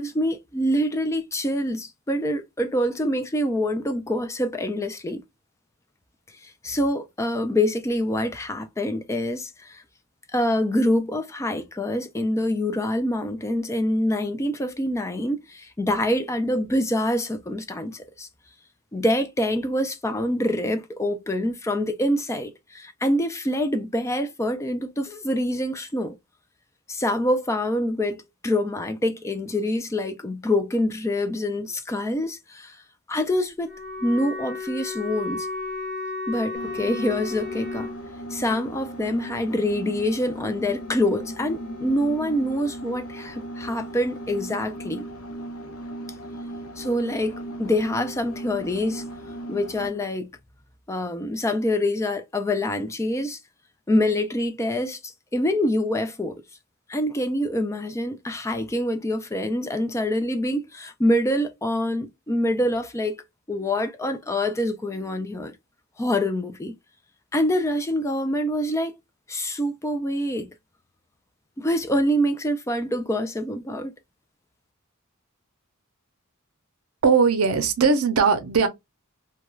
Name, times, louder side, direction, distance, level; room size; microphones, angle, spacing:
voice 1, 0.0-5.2 6.4-9.8 10.3-18.3 18.9-26.2 26.9-32.8 33.1-33.7 34.0-35.5 36.3-37.9 38.3-45.0 46.8-49.1 49.5-50.3 50.9-53.4 53.9-56.4 56.9-63.2 63.5-65.5 66.0-66.7 67.3-68.9 69.3-70.5 71.6-73.9, left 1 dB, 15° left, 0.3 m, -25 dB
Wind instrument woodwind instrument, 33.6-38.0, left 3 dB, 45° left, 1.0 m, -33 dB
sound 1, 36.5-50.1, right 1 dB, 70° left, 0.7 m, -37 dB
voice 2, 77.0-78.7, right 5 dB, 75° right, 0.6 m, -19 dB
2.3 x 2.2 x 2.9 m
head